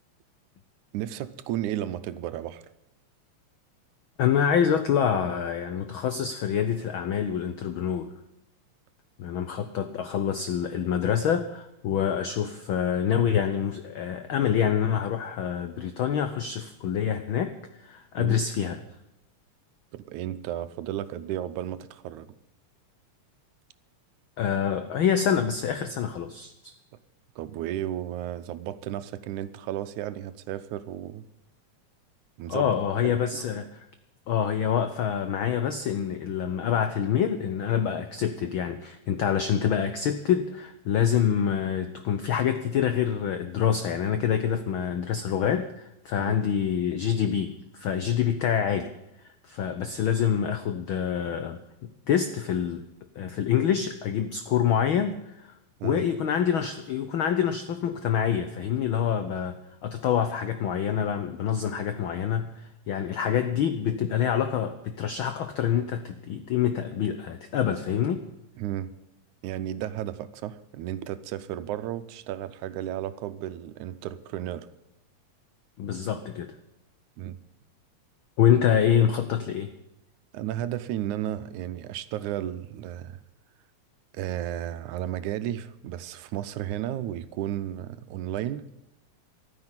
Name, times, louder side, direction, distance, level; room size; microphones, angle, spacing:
voice 1, 0.9-2.6 18.2-18.4 19.9-22.3 27.4-31.2 32.4-32.7 33.0-33.4 46.2-46.4 55.8-56.1 68.6-68.9 69.4-74.7 77.2-77.4 80.3-83.2 84.1-88.7, right 12 dB, 85° right, 2.2 m, -33 dB
voice 2, 4.2-8.1 9.2-17.6 17.8-18.8 24.4-26.7 32.5-33.9 34.3-48.9 49.4-52.9 53.1-55.5 55.8-59.6 59.8-62.5 62.9-68.3 75.8-76.6 78.4-79.7, left 8 dB, 90° left, 1.1 m, -26 dB
12.0 x 9.8 x 8.9 m
omnidirectional pair, 3.4 m